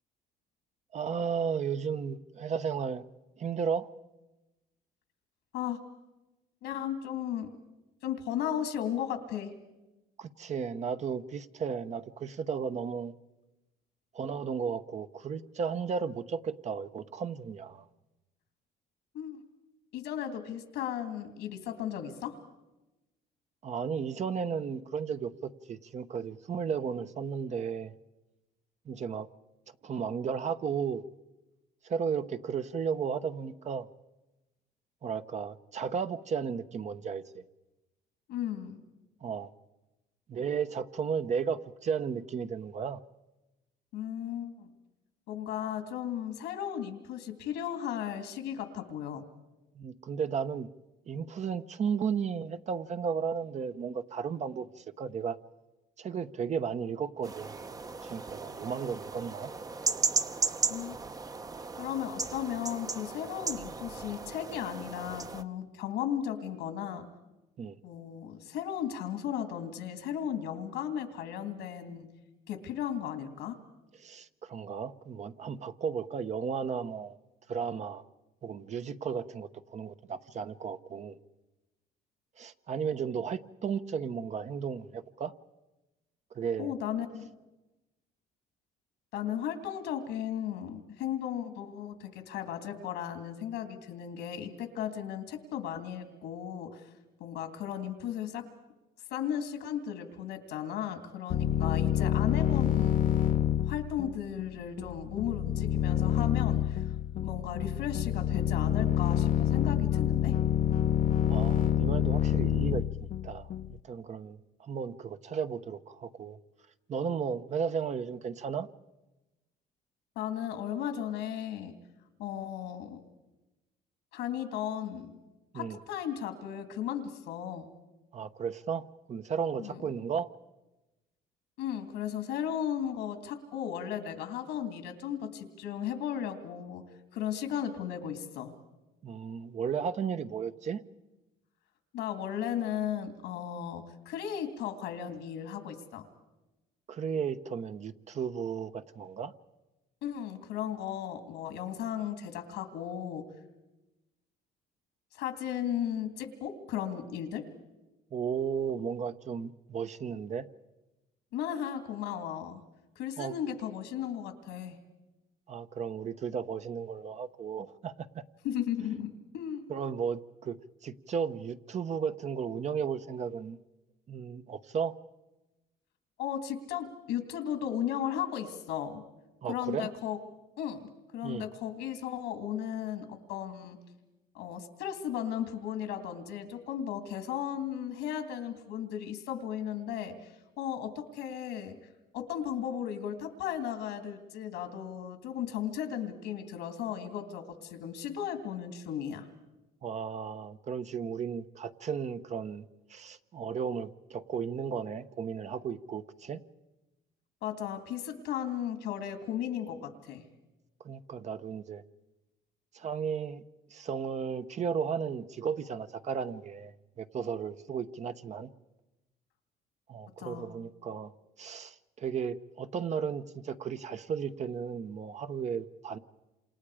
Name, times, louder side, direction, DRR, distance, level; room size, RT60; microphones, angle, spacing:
voice 1, 0.9-3.0 3.4-3.9 10.2-13.1 14.1-17.9 23.6-27.9 28.9-29.3 29.8-31.0 31.8-33.9 35.0-37.4 39.2-39.5 40.3-43.0 49.8-50.7 51.1-55.4 56.0-57.6 58.0-59.5 67.6-67.8 74.0-77.2 77.5-78.0 78.4-81.2 82.4-85.3 86.3-86.7 111.3-116.4 116.9-118.7 125.5-125.8 128.1-130.3 139.0-140.8 146.9-149.3 158.1-160.5 163.2-163.3 165.5-168.2 169.7-173.6 174.1-174.9 179.4-179.9 181.2-181.5 199.8-202.6 202.9-206.4 210.8-211.8 212.7-213.4 213.7-218.5 219.9-221.1 221.4-226.0, right 6 dB, 45° right, 10 dB, 1.0 m, -34 dB
voice 2, 6.6-7.5 8.0-9.5 19.1-19.4 19.9-22.4 38.3-38.8 43.9-44.7 45.3-49.2 60.7-61.0 61.8-67.1 67.8-72.1 72.5-73.6 86.6-87.3 89.1-96.9 97.2-98.5 99.1-103.0 103.6-106.8 107.2-110.4 120.1-121.7 122.2-123.0 124.1-125.2 125.5-127.7 129.6-129.8 131.6-136.9 137.1-138.5 141.9-146.1 150.0-153.3 155.1-157.5 161.3-162.6 163.0-164.8 168.4-169.6 176.2-179.0 179.5-180.2 180.6-183.8 184.3-191.8 192.1-199.3 207.4-210.2 220.2-220.5, left 9 dB, 90° left, 7 dB, 2.9 m, -35 dB
sound 1, 57.2-65.4, right 4 dB, 20° right, 0.8 m, -35 dB
sound 2, 101.3-113.8, left 10 dB, 55° left, 0.8 m, -27 dB
28.0 x 27.5 x 5.0 m, 1.0 s
cardioid pair, 110°, 17 cm